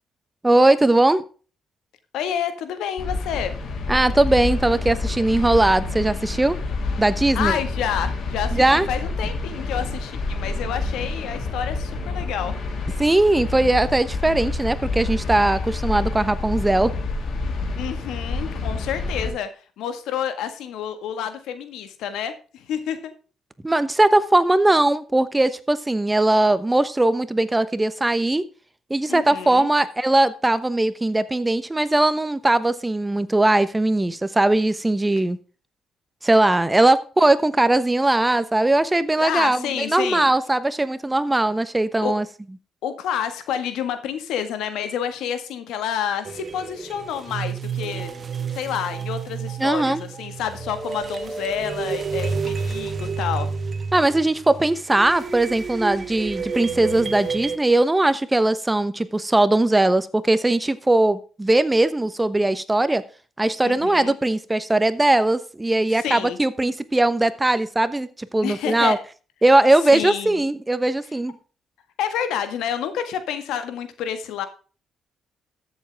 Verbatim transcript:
Oi, tudo bom? Oiê, tudo bem, e você? Ah, tô bem, tava aqui assistindo Enrolado. Você já assistiu? Da Disney? Ai, já, já assisti Já? faz um tempinho que eu assisti, mas eu achei a história super legal. Sim, foi até diferente, né? Porque a gente tá acostumado com a Rapunzel. Uhum, com certeza. Mostrou, assim, o, o lado feminista, né? Mas, de certa forma, não, porque, tipo assim, ela mostrou muito bem que ela queria sair, e de certa Uhum, forma ela tava meio que independente, mas ela não tava, assim, muito, ai, feminista, sabe? Assim, de, sei lá, ela foi com o carazinho lá, sabe? Eu achei bem ah, legal, bem sim, sim. normal, sabe? Achei muito normal, não achei tão O, assim. o clássico ali de uma princesa, né? Mas eu achei, assim, que ela se posicionou mais do que, sei lá, em outras histórias, Aham. assim, sabe? Só como a donzela é, em perigo e tal. Ah, mas se a gente for pensar, por exemplo, na, de, de princesas da Disney, eu não acho que elas são, tipo, só donzelas, porque se a gente for ver mesmo sobre a história, a história não é do Uhum, príncipe, a história é delas, e aí acaba que sim. o príncipe é um detalhe, sabe? Tipo, no final. Eu, eu vejo Sim. assim, eu vejo assim. É verdade, né? Eu nunca tinha pensado muito por esse lado.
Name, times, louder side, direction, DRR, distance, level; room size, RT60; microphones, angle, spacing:
voice 1, 0.4-1.2 3.9-6.6 7.0-7.6 8.5-8.9 13.0-16.9 23.6-28.4 28.9-35.4 36.2-42.2 49.6-50.0 53.9-63.0 63.4-69.0 69.4-71.3, right 2 dB, 15° right, 15 dB, 1.0 m, -19 dB
voice 2, 2.1-3.5 7.3-12.5 17.7-19.5 19.8-23.1 29.1-29.7 39.2-40.3 42.0-42.1 42.8-48.1 48.5-53.5 63.6-64.1 65.9-66.4 68.4-69.0 69.9-70.4 72.0-74.5, left 9 dB, 80° left, 10 dB, 1.7 m, -29 dB
sound 1, 3.0-19.3, left 3 dB, 65° left, 2.7 m, -28 dB
sound 2, 46.2-57.6, right 5 dB, 40° right, 1.9 m, -30 dB
13.5 x 7.7 x 3.5 m, 0.37 s
supercardioid pair, 70°, 0 cm